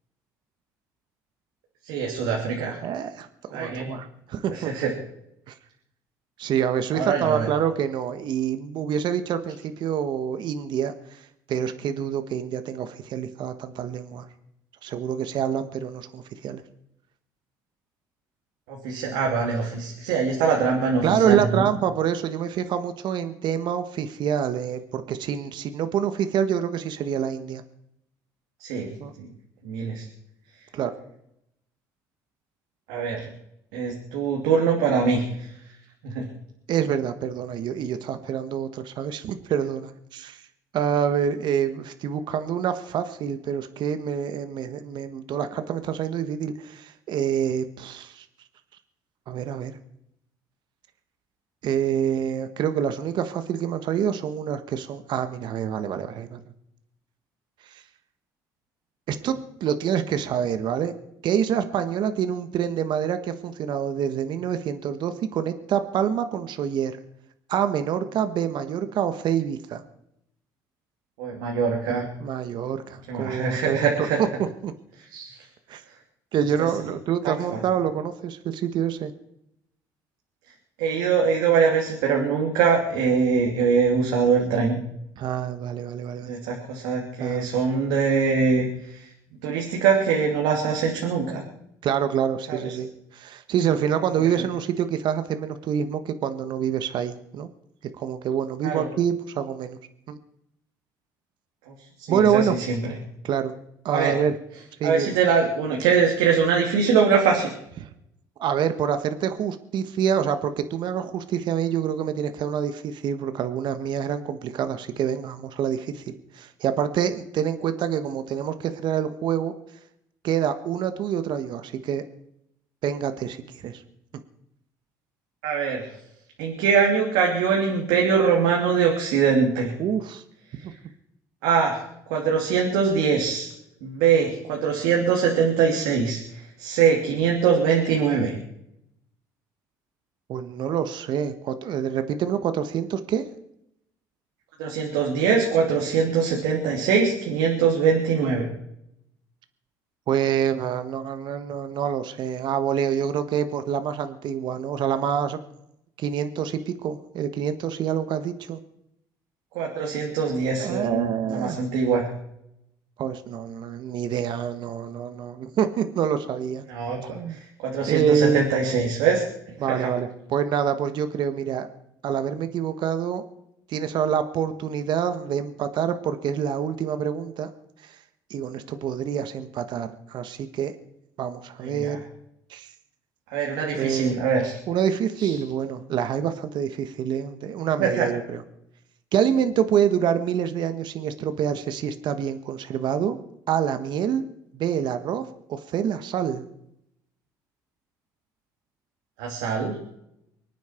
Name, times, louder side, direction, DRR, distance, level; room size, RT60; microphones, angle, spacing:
voice 1, 1.8-2.8 3.5-3.9 4.5-4.9 6.9-7.5 18.7-21.6 28.6-28.9 29.2-29.3 29.6-30.0 32.9-33.3 33.7-35.5 36.0-36.2 71.2-72.0 73.1-74.2 75.1-75.4 77.2-77.6 80.8-84.8 86.2-88.6 88.9-89.0 89.4-91.4 92.5-92.7 98.6-98.8 102.0-102.8 103.9-104.1 104.8-107.5 125.4-125.9 126.4-129.7 131.4-131.8 132.1-133.5 133.8-138.4 144.6-148.4 159.5-162.1 166.7-169.2 169.7-169.9 181.6-182.0 183.3-184.6 185.2-185.3 187.8-188.1 199.2-199.8, right 6 dB, 85° right, 0 dB, 2.9 m, -23 dB
voice 2, 2.8-4.7 5.5-5.6 6.4-14.2 14.8-16.6 21.0-27.6 29.0-29.1 30.7-30.9 36.7-40.4 40.7-48.3 49.3-49.7 51.6-56.4 57.6-57.8 59.1-60.9 61.2-67.0 67.5-69.8 72.2-74.3 74.6-74.7 75.7-75.8 76.3-79.1 85.2-86.3 87.2-87.5 91.8-97.5 98.0-99.8 100.1-100.2 102.1-102.5 103.2-103.5 103.8-104.4 104.8-105.2 107.8-107.9 108.4-119.5 120.2-122.0 122.8-123.8 129.8-130.2 130.6-130.7 140.3-143.2 150.1-155.4 156.0-158.6 160.6-161.6 163.0-166.6 167.1-167.4 167.9-168.4 169.6-171.7 172.0-173.2 173.7-177.5 177.8-178.0 178.3-180.8 181.2-182.0 182.5-182.7 183.7-184.2 184.7-188.4 189.1-193.2 193.5-194.2 194.5-196.4, right 8 dB, 65° right, 9 dB, 1.4 m, -26 dB
24.5 x 9.3 x 4.5 m, 0.78 s
supercardioid pair, 80°, 9 cm